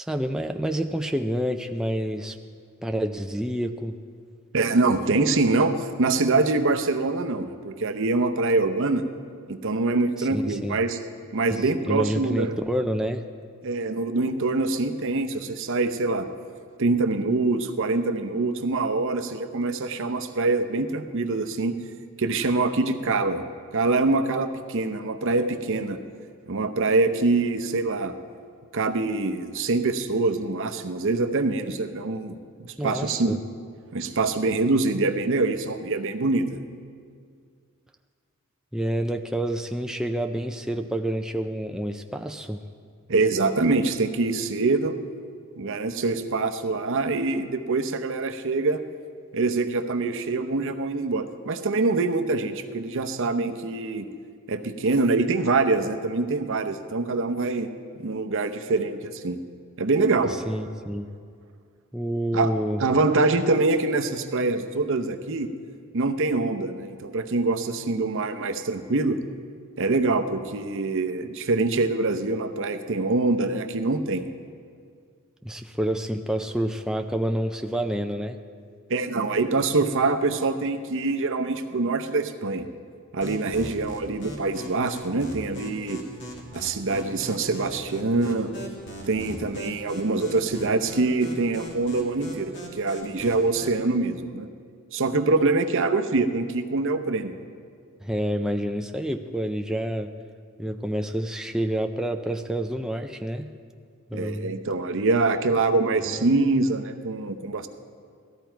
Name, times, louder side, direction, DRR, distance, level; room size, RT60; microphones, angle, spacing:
voice 1, 0.0-2.4 2.8-3.9 10.2-10.8 11.5-13.3 32.8-33.4 38.7-42.6 60.2-61.1 61.9-62.8 75.4-78.4 98.0-100.1 100.6-103.5 104.1-104.6, right 1 dB, 5° right, 5 dB, 0.4 m, -28 dB
voice 2, 4.5-9.0 9.5-11.0 11.3-12.6 13.6-16.3 16.8-21.8 22.2-23.4 23.7-26.0 26.5-28.1 28.7-32.4 32.6-33.4 33.9-36.5 43.1-45.0 45.6-48.8 49.3-54.1 54.5-59.4 59.8-60.3 62.3-62.5 62.8-65.5 65.9-69.2 69.8-74.2 78.9-82.7 83.1-86.0 86.5-88.5 89.1-94.5 94.9-97.4 104.1-107.7, right 3 dB, 60° right, 8 dB, 0.8 m, -24 dB
sound 1, 83.2-93.8, equal, 55° left, 2.4 m, -40 dB
17.5 x 14.0 x 4.5 m, 2.2 s
head